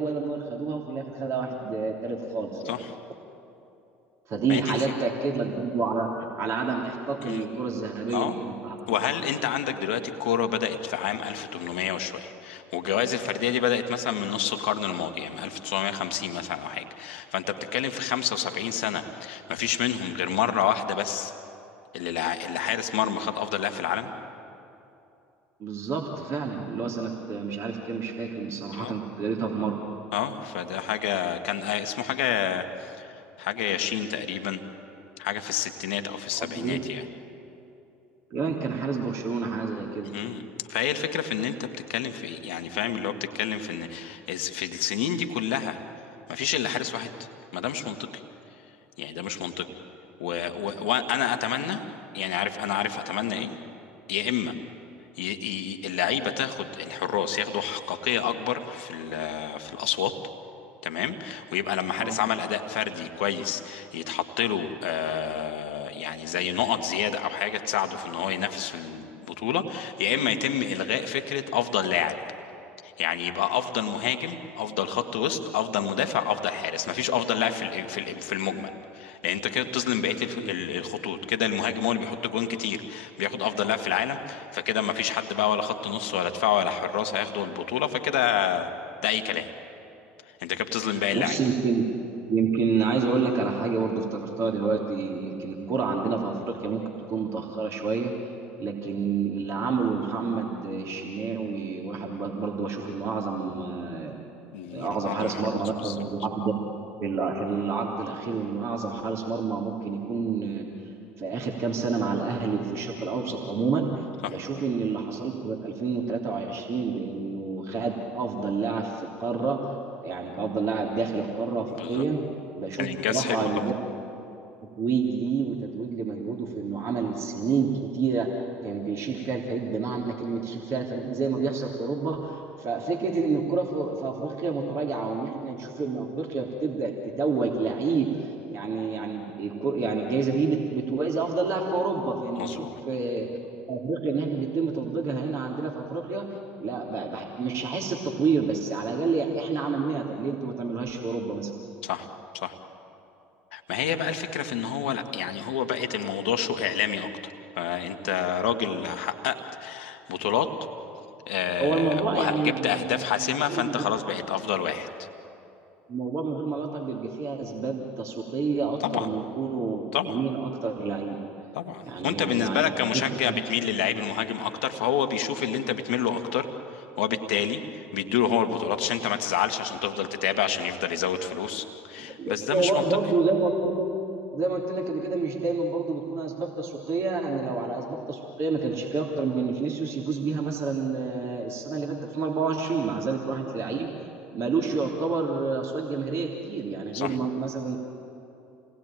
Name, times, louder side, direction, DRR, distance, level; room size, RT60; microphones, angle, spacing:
voice 1, 0.0-2.7 4.3-6.1 6.4-9.0 25.6-29.8 36.4-36.8 38.3-40.1 62.0-62.2 80.3-80.5 91.1-91.8 92.3-96.8 97.1-98.1 98.6-104.2 104.7-106.5 107.0-110.6 111.2-119.6 120.0-122.2 122.6-123.7 124.8-136.9 137.2-143.3 143.7-146.3 146.6-151.5 161.6-164.2 165.9-169.8 170.1-171.1 171.9-172.7 173.1-173.3 182.0-183.9 184.3-193.9 194.3-197.8, right 4 dB, 45° right, 0 dB, 3.2 m, -28 dB
voice 2, 4.5-4.8 7.3-7.4 8.1-8.4 8.9-21.3 21.9-24.1 28.8-28.9 30.1-34.6 35.2-37.0 40.1-40.4 40.7-45.8 46.3-47.1 47.5-48.0 49.0-49.7 50.2-51.8 52.1-53.5 54.1-54.5 55.2-60.1 60.8-72.2 72.8-88.7 89.0-89.5 90.4-91.4 104.5-106.0 114.2-114.4 121.8-122.0 122.8-123.6 142.3-142.7 151.8-152.1 152.3-152.5 153.5-160.5 161.3-164.9 168.8-169.1 169.9-170.1 171.5-182.8 196.9-197.1, left 10 dB, 75° left, 8 dB, 1.5 m, -28 dB
28.5 x 19.5 x 9.1 m, 2.8 s
hypercardioid pair, 65°, 6 cm